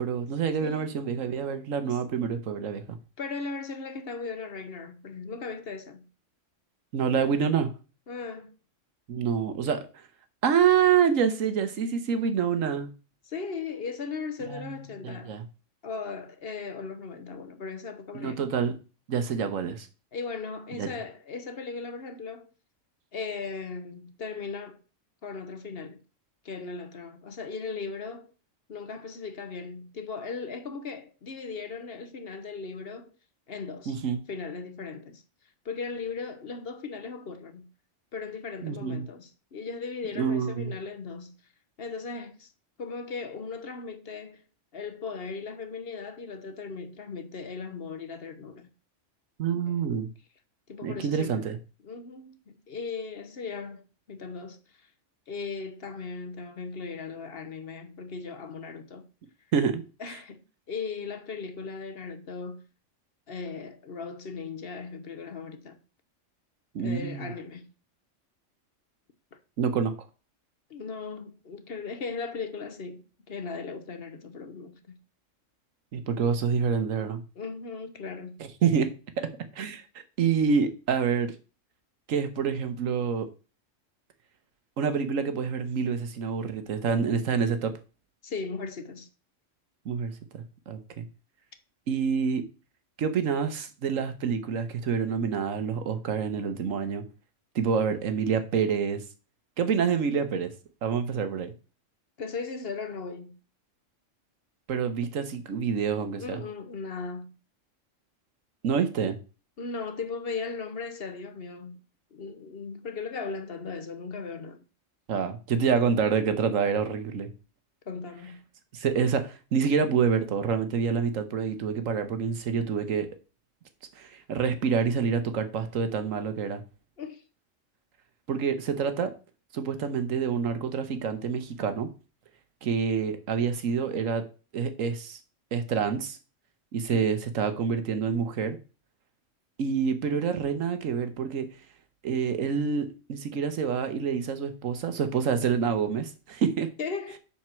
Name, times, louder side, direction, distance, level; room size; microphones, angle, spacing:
voice 1, 0.0-3.0 6.9-7.7 9.1-9.9 10.4-12.9 14.4-14.8 15.0-15.4 18.1-18.7 19.1-19.9 20.8-20.9 33.9-34.2 38.6-39.1 40.2-40.7 49.4-50.1 50.8-51.6 59.5-59.8 66.7-67.3 69.6-69.9 75.9-77.2 78.6-78.9 79.2-79.3 79.5-79.8 80.2-81.3 82.1-83.3 84.8-87.7 89.8-90.1 90.7-91.0 91.9-92.4 93.0-97.0 97.5-99.0 99.6-100.5 100.8-101.5 104.7-106.4 108.6-109.2 115.1-117.3 118.7-123.1 124.0-126.6 128.3-129.1 129.5-131.9 132.6-134.2 134.5-135.2 135.5-136.2 136.7-138.6 139.6-141.5 142.0-146.7, right 6 dB, 90° right, 1.4 m, -27 dB
voice 2, 0.6-0.9 1.9-2.2 3.2-6.1 8.1-8.5 12.1-12.2 13.3-15.3 15.8-18.5 20.1-22.5 23.1-24.8 25.2-26.0 26.4-28.3 28.7-33.1 33.5-34.0 34.3-35.2 35.6-37.7 38.1-41.4 41.8-42.5 42.8-44.4 44.7-48.7 49.7-49.8 50.7-51.5 51.8-53.8 54.1-54.9 55.3-59.1 60.0-60.4 60.7-62.7 63.3-65.8 66.8-67.7 69.3-69.4 70.7-75.0 77.4-78.4 88.2-89.1 102.2-103.4 106.2-107.4 109.6-111.8 112.1-114.6 117.9-118.5 127.0-127.2 136.9-137.1 146.8-147.2, left 4 dB, 55° left, 1.1 m, -37 dB
7.5 x 4.4 x 6.1 m
omnidirectional pair, 1.3 m